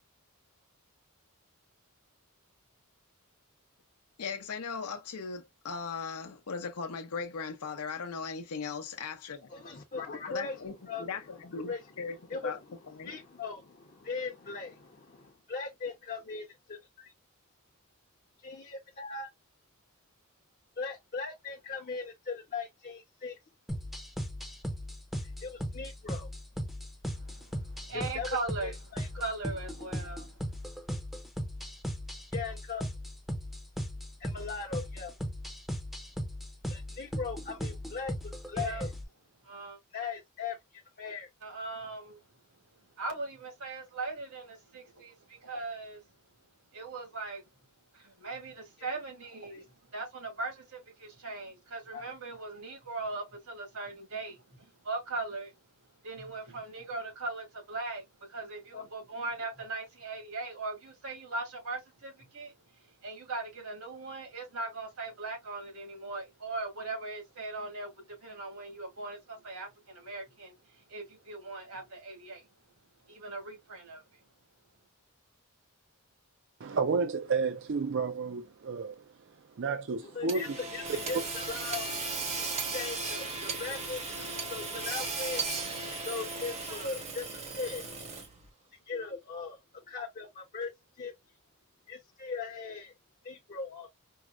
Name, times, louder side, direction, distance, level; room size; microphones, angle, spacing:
voice 1, 4.2-9.5 10.3-10.7 11.0-12.1 12.4-12.6 12.9-13.1, left 5 dB, 80° left, 0.7 m, -38 dB
voice 2, 9.5-11.1 11.5-11.9 12.3-17.1 18.4-19.3 20.8-23.4 25.4-26.3 27.9-28.3 28.6-29.1 32.3-32.8 34.2-35.1 36.7-38.9 39.9-41.3 49.5-49.7 51.9-52.0 58.7-58.9 80.0-81.9 82.7-84.0 84.5-85.5 85.9-87.8 88.9-90.7 91.0-91.1 91.9-92.9 93.2-93.9, left 4 dB, 40° left, 0.6 m, -39 dB
sound 1, 23.7-39.0, equal, ahead, 0.6 m, -37 dB
voice 3, 27.1-28.7 29.1-30.8 38.5-38.8 39.4-39.8 41.4-42.2 43.0-46.1 46.7-47.4 47.9-55.5 56.0-62.5 62.8-72.5 73.0-74.0, right 3 dB, 70° right, 1.9 m, -39 dB
voice 4, 76.6-80.6 81.1-81.2 82.3-82.8 83.3-83.6 84.1-84.8, right 4 dB, 55° right, 0.4 m, -33 dB
Hammer / Sawing, 80.3-88.5, right 3 dB, 30° right, 0.7 m, -36 dB
4.6 x 2.0 x 2.3 m
head